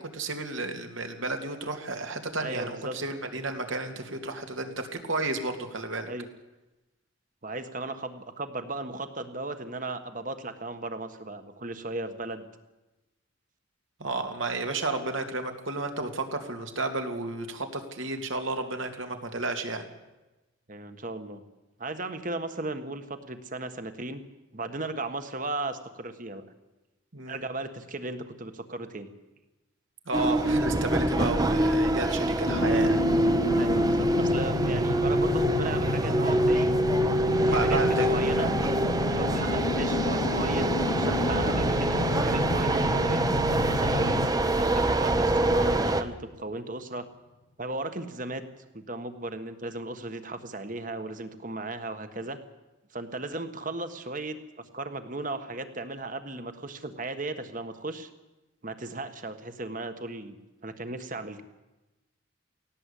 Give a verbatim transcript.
ممكن تسيب ال- الب- البلد دي وتروح حتة تانية، ايوه يعني ممكن تسيب بالظبط. المدينة المكان اللي انت فيه وتروح حتة تانية. تفكير كويس برضو، خلي بالك. ايوه، وعايز كمان أخب... اكبر بقى المخطط دوت ان انا ابقى بطلع كمان بره مصر بقى، أبقى كل شويه في بلد. اه، ما يا باشا ربنا يكرمك. كل ما انت بتفكر في المستقبل وبتخطط ليه ان شاء الله ربنا يكرمك، ما تقلقش يعني. يعني ان شاء الله عايز اعمل كده مثلا، نقول فتره سنه سنتين، وبعدين ارجع مصر بقى استقر فيها بقى، مم. ارجع بقى للتفكير اللي انت كنت بتفكره تاني. اه، الاستابيليتي بقى وايجاد شريك الحياة. ايوه بالظبط، اصل يعني وانا برضه مقتنع بحاجات زي في حاجات معناها كده تاني. معينه، لو فعلا ماشي في وقت معين واشتغلت على حاجه كده، حاجات معينه وكبرت وخلصت خالص وفكرت بقى تستقر ودخلت وكونت اسره، هيبقى وراك التزامات وانت مجبر ان انت لازم الاسره دي تحافظ عليها ولازم تكون معاها وهكذا. فانت لازم تخلص شويه افكار مجنونه وحاجات تعملها قبل ما تخش في الحياه ديت، عشان لما تخش ما تزهقش او تحس بما تقول انا كان نفسي اعمل كده.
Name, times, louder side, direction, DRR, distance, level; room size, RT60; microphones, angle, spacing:
voice 1, 0.0-6.1 14.0-19.9 27.1-27.4 30.1-33.0 37.4-38.2 38.5-38.6, right 2 dB, 70° right, 5 dB, 2.5 m, -32 dB
voice 2, 2.4-3.0 6.0-6.3 7.4-12.5 20.7-21.4 21.8-24.2 24.5-26.4 27.3-29.1 33.6-36.7 37.2-38.6 39.1-43.2 43.6-47.0 47.6-48.4 48.7-52.4 52.9-54.4 54.7-58.1 58.6-60.4 60.6-61.4, right 2 dB, 40° right, 9 dB, 1.5 m, -36 dB
sound 1, 30.1-46.0, right 1 dB, 20° right, 0.8 m, -25 dB
sound 2, 32.5-45.5 45.9-46.0, left 3 dB, 75° left, 0.6 m, -31 dB
17.5 x 17.5 x 8.4 m, 1.1 s
head